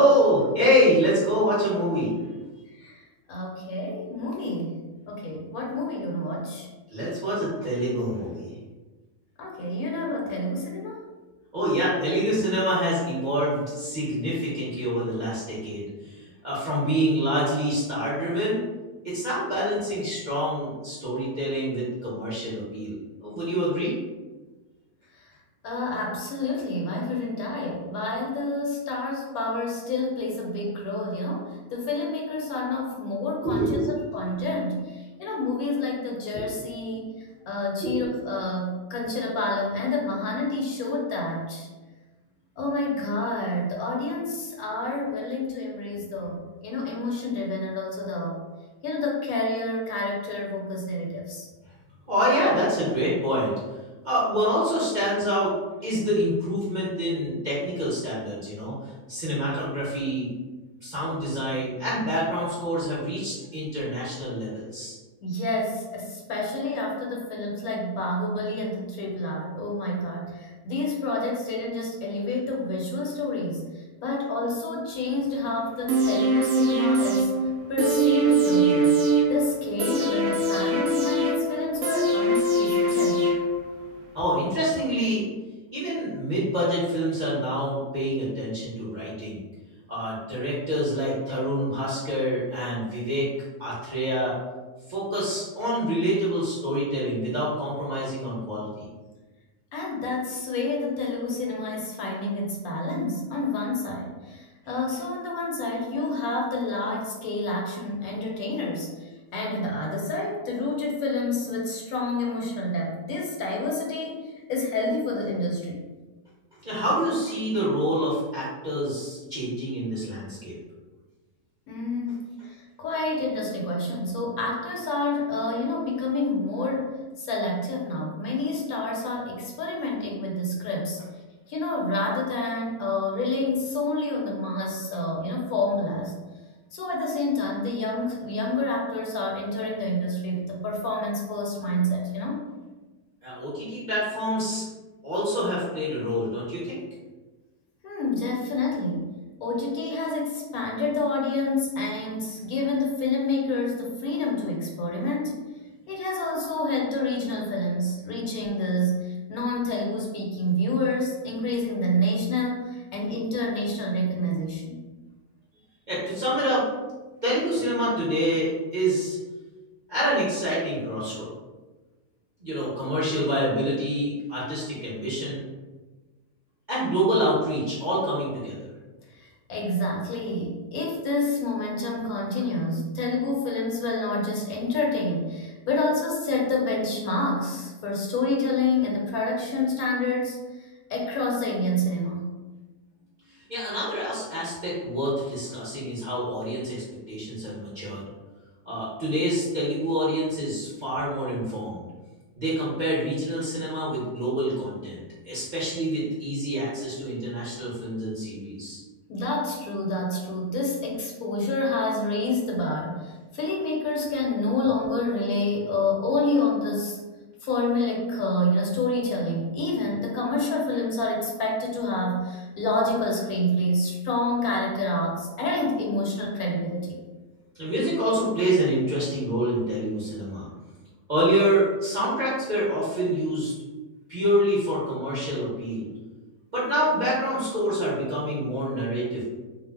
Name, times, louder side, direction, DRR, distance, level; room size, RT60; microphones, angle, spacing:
voice 1, 0.0-2.2 6.9-8.5 11.5-18.6 19.0-23.9 33.4-33.9 36.3-36.5 36.9-37.0 37.8-38.0 52.1-53.5 54.0-55.5 55.8-58.7 59.1-60.3 60.8-65.0 84.1-85.2 85.7-89.4 89.9-93.3 93.6-94.4 94.9-98.9 116.6-120.6 143.2-144.7 145.0-146.8 165.9-166.7 167.2-169.2 169.9-171.3 172.4-175.4 176.7-178.7 193.3-198.0 198.6-201.8 202.4-208.8 227.6-230.5 231.1-233.5 234.1-235.9 236.5-239.3, equal, 40° right, -9 dB, 0.7 m, -26 dB
voice 2, 2.7-3.0 3.3-4.8 5.1-6.7 9.4-11.0 25.2-25.3 25.6-37.0 37.5-41.7 42.6-48.4 48.8-51.5 65.2-73.6 74.0-77.3 77.7-78.9 79.3-83.2 99.7-114.2 114.5-115.8 121.7-122.2 122.4-131.0 131.5-136.1 136.7-142.4 147.8-149.1 149.4-155.3 155.9-164.8 179.2-192.3 209.1-217.0 217.4-227.0, left 2 dB, 75° left, -1 dB, 1.1 m, -28 dB
sound 1, 75.9-83.9 84.2-84.3, right 2 dB, 70° right, 0.9 m, -23 dB
2.5 x 2.0 x 3.4 m, 1.2 s
omnidirectional pair, 1.6 m